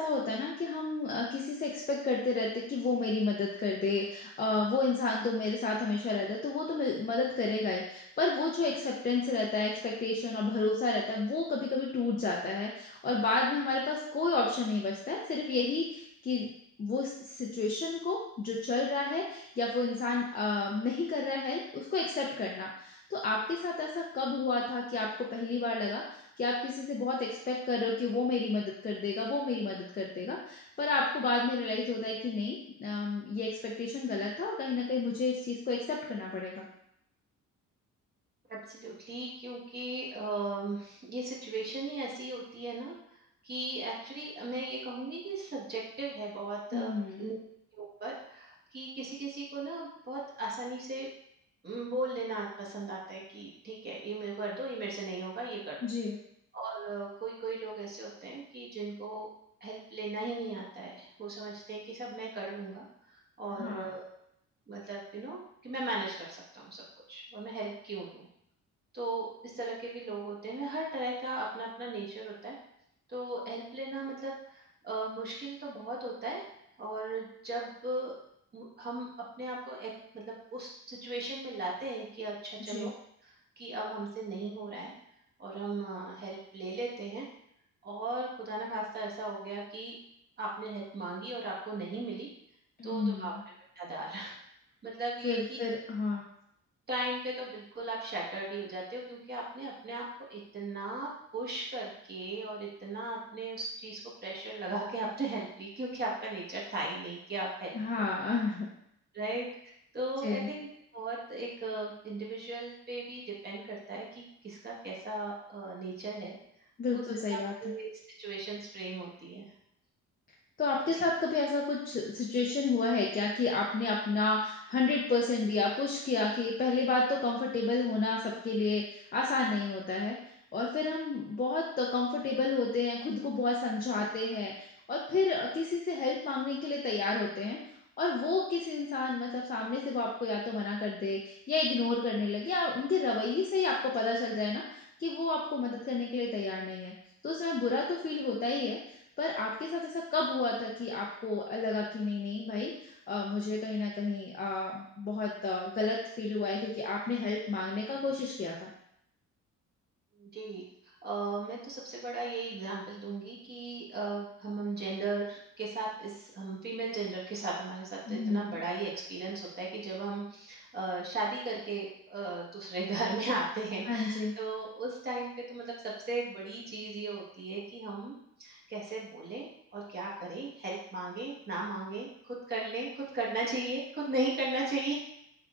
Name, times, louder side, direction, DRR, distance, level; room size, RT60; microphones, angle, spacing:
voice 1, 0.0-16.5 16.8-36.6 46.7-47.3 55.8-56.2 63.5-63.9 82.6-82.9 92.8-93.4 95.2-96.2 107.7-108.7 110.2-110.5 116.8-117.5 120.6-130.2 130.5-137.6 138.0-146.9 147.2-158.7 168.1-168.6 173.9-174.3, left 3 dB, 30° left, -1 dB, 0.5 m, -31 dB
voice 2, 38.5-42.9 43.4-46.9 47.2-47.4 47.7-51.1 51.6-55.8 56.5-59.3 59.6-62.8 63.4-64.0 64.7-66.8 67.1-68.3 68.9-72.5 73.1-76.4 76.8-78.1 78.5-82.9 83.6-84.9 85.4-87.3 87.8-90.0 90.4-92.3 92.8-93.3 93.8-94.3 94.8-95.6 96.9-108.1 109.1-109.5 109.9-110.7 110.9-116.3 116.9-117.9 118.2-119.5 120.9-121.0 160.2-160.6 161.0-184.9, right 2 dB, 35° right, -4 dB, 1.2 m, -37 dB
3.6 x 3.4 x 2.4 m, 0.74 s
cardioid pair, 90°, 30 cm